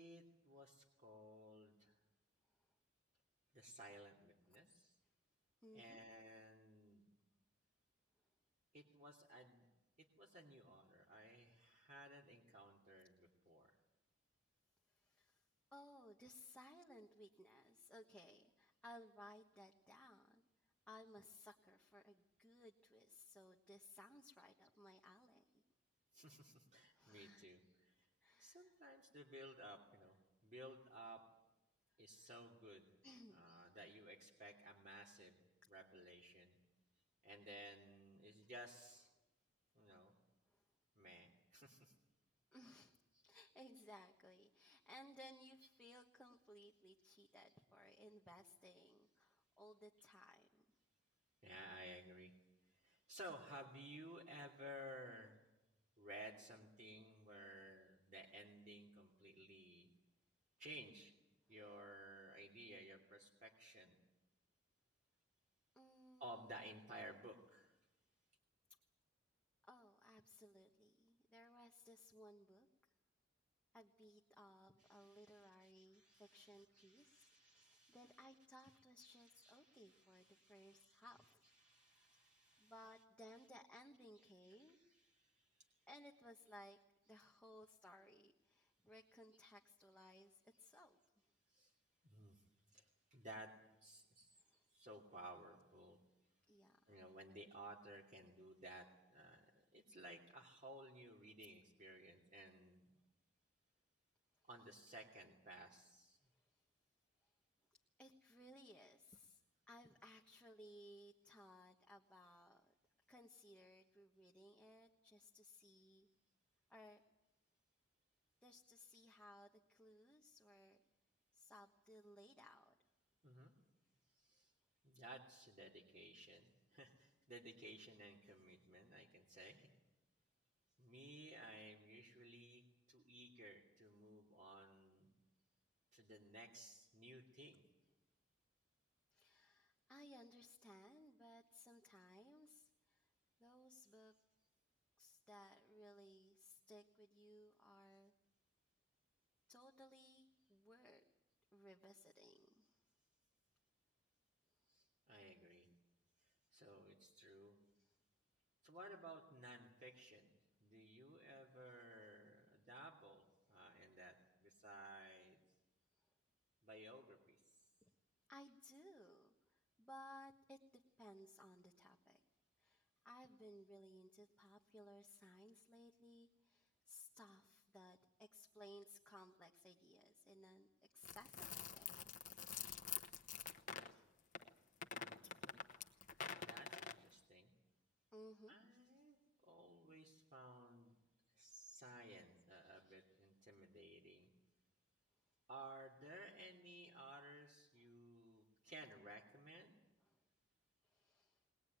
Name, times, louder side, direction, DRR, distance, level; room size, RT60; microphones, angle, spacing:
voice 1, 0.0-1.9 3.5-4.9 5.7-7.1 8.7-9.7 10.0-13.7 26.1-28.1 28.4-30.2 30.4-31.2 32.0-32.9 33.3-36.6 37.2-39.1 39.7-40.1 40.9-41.9 43.1-43.2 43.8-43.9 51.4-52.4 52.7-55.4 56.0-59.9 60.6-61.1 61.5-64.0 66.2-67.8 74.8-78.3 78.6-83.5 84.2-85.5 91.5-91.7 92.0-92.4 92.7-93.5 93.8-94.3 94.7-96.0 96.9-102.9 104.5-106.2 123.2-123.5 124.2-124.5 124.8-129.7 130.8-132.6 132.9-135.1 135.9-137.6 154.7-155.7 156.2-157.6 158.6-160.3 160.6-165.4 166.6-167.3 184.9-185.5 186.4-187.5 188.5-190.9 191.3-194.3 195.5-199.7, right 1 dB, 40° right, -1 dB, 2.9 m, -58 dB
voice 2, 5.6-6.0 14.9-15.4 15.7-20.4 20.9-25.6 26.9-27.5 28.2-28.7 32.1-32.3 33.0-33.5 40.5-40.6 42.5-43.0 43.2-50.6 65.7-66.5 69.6-72.7 73.7-77.2 77.5-81.5 81.9-82.3 82.6-84.8 85.9-86.8 87.1-91.0 94.4-94.7 96.5-97.0 107.2-107.3 108.0-109.4 109.7-112.7 113.1-116.1 116.7-117.0 118.4-120.8 121.3-122.8 139.1-143.1 143.4-144.1 145.0-148.1 149.5-151.0 151.5-152.8 157.8-157.9 167.8-167.9 168.3-172.2 172.6-180.7 180.9-182.1 183.9-184.1 185.2-185.3 188.1-188.6 200.1-200.2 200.8-201.4, left 1 dB, 5° left, 0 dB, 1.3 m, -62 dB
arroz cayendo, 181.0-183.9 184.3-184.5 184.8-187.0, left 7 dB, 45° left, 1.0 m, -48 dB
21.5 x 20.0 x 9.3 m, 0.96 s
head